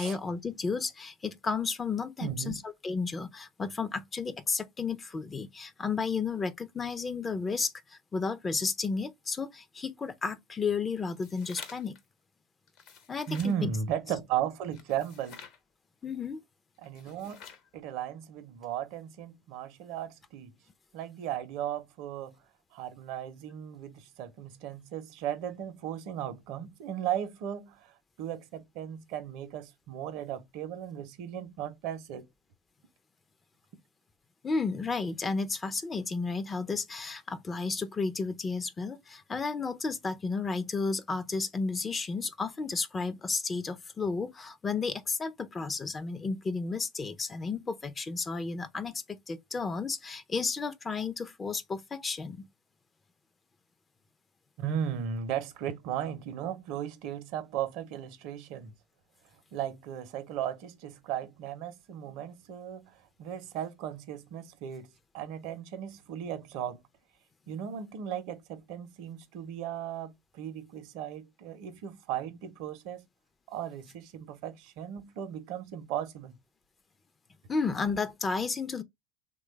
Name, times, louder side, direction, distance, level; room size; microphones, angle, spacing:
voice 1, 0.0-12.0 13.1-13.7 16.0-16.4 34.4-52.5 77.5-78.8, left 4 dB, 25° left, 0.4 m, -32 dB
voice 2, 2.2-2.6 13.3-15.4 16.8-17.4 17.7-20.5 20.9-22.4 22.7-32.3 54.6-58.7 59.5-66.8 67.5-73.1 73.5-76.3, right 9 dB, 60° right, 0.6 m, -36 dB
passing pages, 11.0-12.0 12.7-13.6 14.7-15.6 16.8-17.7, left 7 dB, 60° left, 0.9 m, -50 dB
3.2 x 2.2 x 3.1 m
hypercardioid pair, 90°, 0 cm